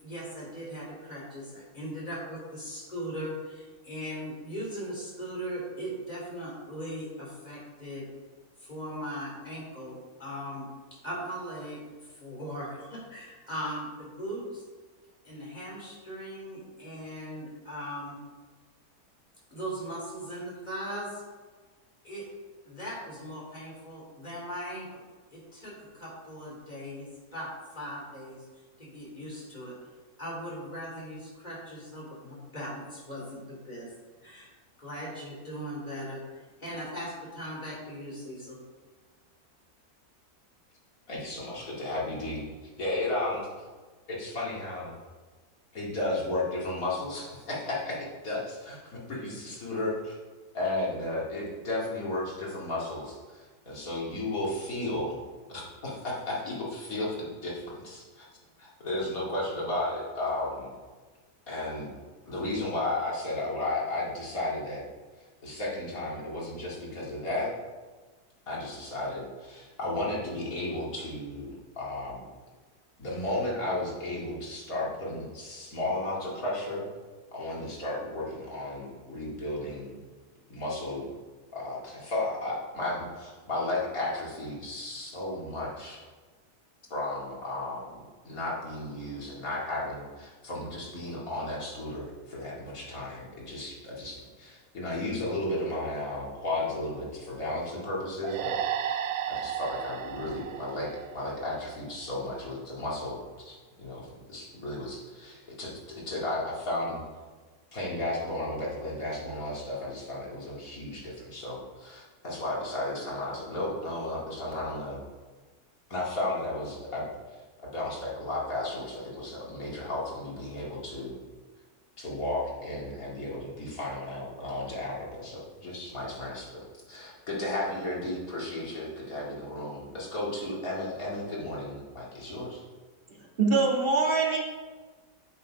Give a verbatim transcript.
Yes, I did have to practice. I ended up with the scooter, and using the scooter, it definitely affected for my ankle, um, up my leg, for um, the glutes and the hamstring and um, those muscles in the thighs. It that was more painful than my ankle. It took a couple of days, about five days, to get used to it. I would have rather used crutches though, but my balance wasn't the best. Glad you're doing better. And I pass the time back to you, Cecil. Thank you so much. Good to have you, Dee. Yeah, it um, it's funny how it does work different muscles. It does. Remember, use the scooter, and uh, it definitely works different muscles, and so you will feel, you will feel the difference. There's no question about it. Um, and the reason why I said I, why I decided that the second time, it wasn't just because of that. I just decided I wanted to be able to, um, the moment I was able to start putting small amounts of pressure, I wanted to start working on rebuilding muscle. Uh, I felt I, my, my leg atrophied so much from um, not being used and not having, from just being on that scooter for that much time. It just, I just, you know, I use a little bit of my um, quads a little bit for balancing purposes. I just felt like I really, my leg, my leg atrophied so much. It was a muscle, you know, this really was, it took, it took, I, I found playing basketball, I went back to playing basketball and all that stuff, I just found it was a huge difference. So that's why I decided this time around, I said, nope, no, no, this time around I'm gonna, and I found that I was, I, I bounced back a lot faster, which I think was a major help for me being able to, to walk in and be able to be fine when I, when I went to Africa. So just my experience. Good to have you here, Dee. Appreciate you. Good to have you in the room. Let's go to Emmy. Emmy, good morning. Mike, it's yours. Good morning.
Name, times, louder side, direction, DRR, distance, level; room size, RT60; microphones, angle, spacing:
voice 1, 0.0-8.1 8.6-10.7 11.0-14.6 15.2-18.2 19.5-21.2 22.0-22.2 22.6-25.0 25.3-28.4 28.8-29.7 30.2-33.9 34.2-34.5 34.8-38.6, equal, 25° left, -4 dB, 3.3 m, -39 dB
voice 2, 41.1-43.5 44.1-44.9 45.7-50.2 50.5-55.2 55.5-58.3 58.6-60.7 61.5-61.9 62.3-64.8 65.4-67.5 68.5-72.2 73.0-76.8 77.3-80.0 80.5-81.1 81.5-86.0 86.9-88.0 88.2-99.0 99.3-107.0 107.7-115.0 115.9-117.1 117.6-121.2 122.0-132.6, left 2 dB, 65° left, -5 dB, 2.8 m, -34 dB
sound 1, 98.2-101.7, right 9 dB, 75° right, 1.1 m, -33 dB
voice 3, 133.4-134.4, right 3 dB, 40° right, -1 dB, 1.8 m, -23 dB
8.3 x 6.9 x 5.1 m, 1.4 s
omnidirectional pair, 1.6 m